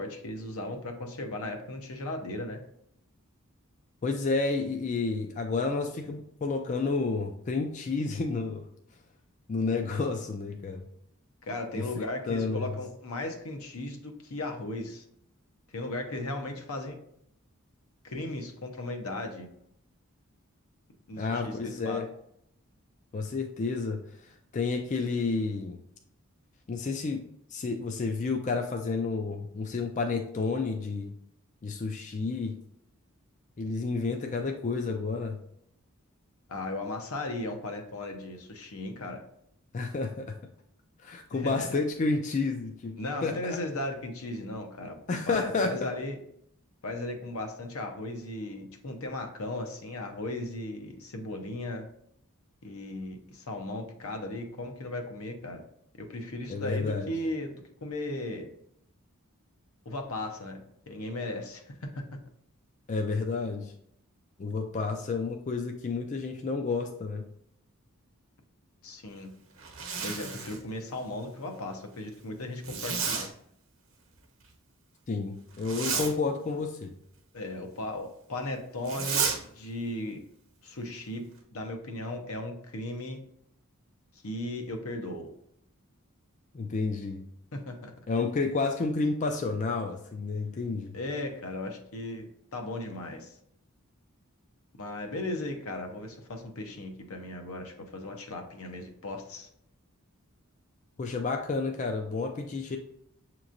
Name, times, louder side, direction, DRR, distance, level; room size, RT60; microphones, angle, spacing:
voice 1, 0.0-2.6 11.4-15.0 15.7-17.0 18.0-19.5 21.1-22.1 36.5-39.2 41.3-41.7 43.0-45.0 45.3-46.2 46.8-51.9 52.6-55.6 56.0-57.5 57.8-58.5 59.8-62.0 68.8-69.3 70.0-73.2 75.9-76.1 77.3-80.2 80.6-83.2 84.1-85.3 87.5-87.9 90.9-93.4 94.8-99.5, left 1 dB, 80° left, 5 dB, 0.8 m, -36 dB
voice 2, 4.0-8.7 9.5-10.8 11.8-12.7 21.2-22.1 23.1-25.8 26.7-27.2 27.5-31.1 31.6-32.6 33.6-35.4 39.7-40.4 41.0-43.0 43.2-43.6 45.1-45.8 56.5-57.1 62.9-63.7 64.4-67.2 75.1-76.9 86.5-87.2 88.1-91.0 101.0-102.8, left 4 dB, 35° left, 4 dB, 0.3 m, -30 dB
Zipper (clothing), 69.6-70.6 72.6-73.3 75.6-76.1 78.8-79.4, right 6 dB, 60° right, 0.9 m, -31 dB
7.1 x 3.0 x 2.5 m, 0.73 s
head